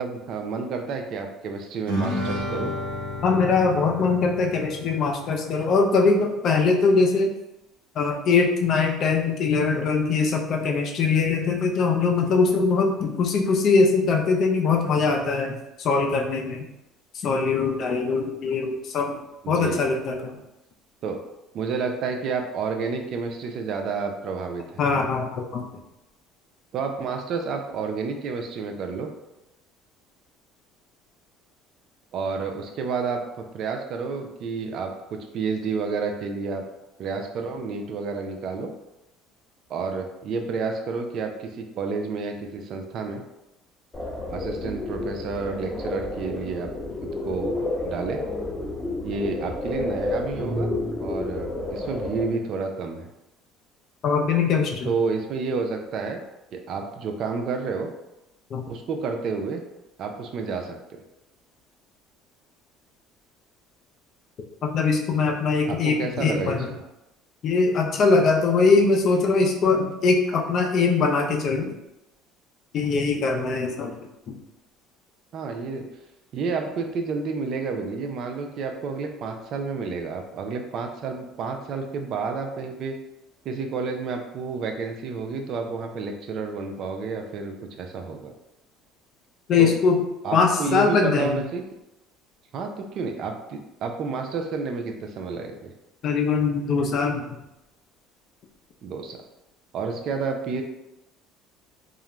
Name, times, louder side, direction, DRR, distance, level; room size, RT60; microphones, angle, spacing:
voice 1, 0.0-2.7 19.4-19.8 21.0-21.2 21.5-24.8 26.7-29.1 32.1-33.2 33.5-36.6 37.0-38.7 39.7-43.2 44.3-46.7 47.0-48.2 49.0-50.7 51.0-53.1 54.8-56.2 56.5-57.9 58.7-59.6 60.0-60.7 65.7-66.6 75.3-75.9 76.3-83.0 83.4-88.3 89.6-89.7 90.2-91.6 92.5-95.7 98.8-99.2 99.7-100.6, right 4 dB, 60° right, 4 dB, 0.4 m, -30 dB
sound 1, 1.9-5.5, left 1 dB, 85° right, 0.9 m, -31 dB
voice 2, 3.2-7.3 8.0-16.7 17.1-19.2 19.5-20.4 24.8-25.7 54.0-54.9 58.5-58.6 64.6-66.7 67.4-71.8 72.7-74.0 74.3-74.4 89.5-90.0 90.3-91.4 96.0-97.2, left 4 dB, 55° left, 2 dB, 0.4 m, -22 dB
sound 2, 43.9-52.2, left 2 dB, 15° left, 0.9 m, -30 dB
2.4 x 2.1 x 2.9 m, 0.92 s
supercardioid pair, 80°, 0 cm